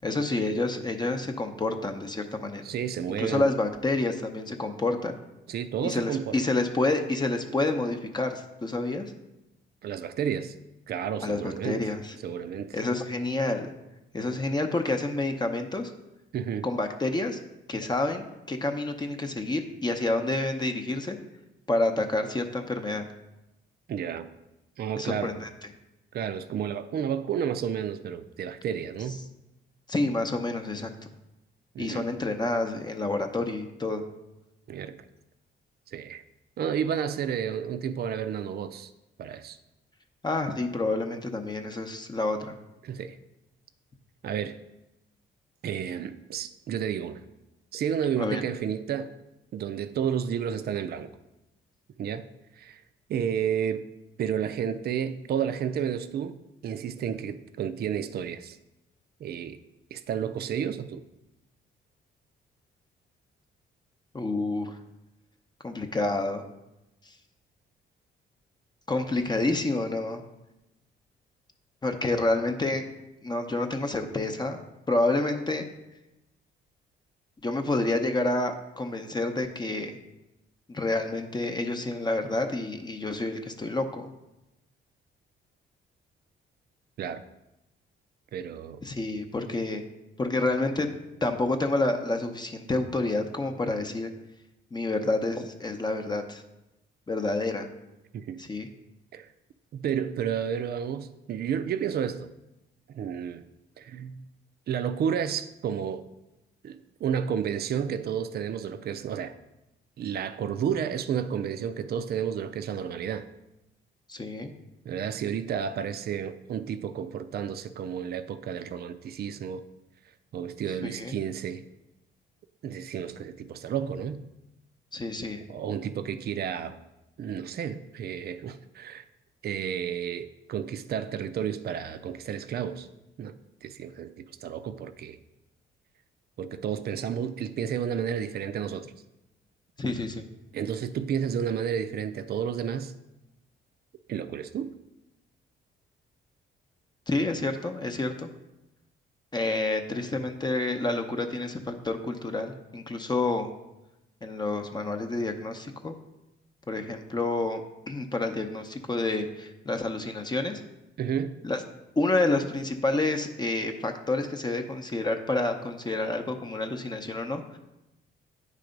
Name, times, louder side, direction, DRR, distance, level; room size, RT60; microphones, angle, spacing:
voice 1, 0.0-2.6 3.2-5.2 5.8-9.0 11.2-12.1 12.7-13.7 14.1-15.9 16.6-17.4 17.7-21.2 21.7-23.0 25.0-25.5 29.9-30.9 31.8-34.0 40.2-42.5 48.2-48.4 64.1-64.8 65.6-66.4 68.9-70.2 71.8-72.8 73.2-74.6 74.9-75.7 77.4-79.9 80.7-84.1 88.8-89.8 90.2-90.9 91.2-94.1 94.7-96.4 97.1-97.7 98.4-98.7 114.1-114.5 120.8-121.1 124.9-125.4 139.8-140.3 147.1-148.3 149.3-153.5 154.2-155.9 156.7-157.6 157.9-160.6 161.4-161.6 162.0-167.6, left 2 dB, 20° left, 5 dB, 0.7 m, -28 dB
voice 2, 2.6-3.5 5.5-6.4 9.8-10.5 10.9-11.8 12.2-12.8 16.3-16.7 23.9-24.3 24.8-25.4 26.1-29.2 31.7-32.1 34.7-35.0 35.9-36.2 36.6-38.9 39.2-39.6 42.8-43.2 44.2-44.6 45.6-47.2 47.7-49.1 49.5-51.2 52.0-52.3 52.6-52.8 53.1-53.9 54.2-56.4 56.6-58.6 59.2-59.6 59.9-61.0 87.0-87.2 88.3-88.8 98.1-98.4 99.1-99.3 99.7-102.3 102.9-103.4 103.8-104.2 104.7-106.0 106.6-109.4 110.0-113.3 114.9-119.6 120.3-121.6 122.6-124.2 125.5-126.8 127.2-129.0 129.4-132.9 133.2-133.3 133.6-135.2 136.4-138.9 140.5-142.9 144.1-144.7 161.0-161.4, right 8 dB, 55° right, 11 dB, 0.5 m, -31 dB
9.5 x 3.3 x 5.1 m, 0.94 s
cardioid pair, 90°, 20 cm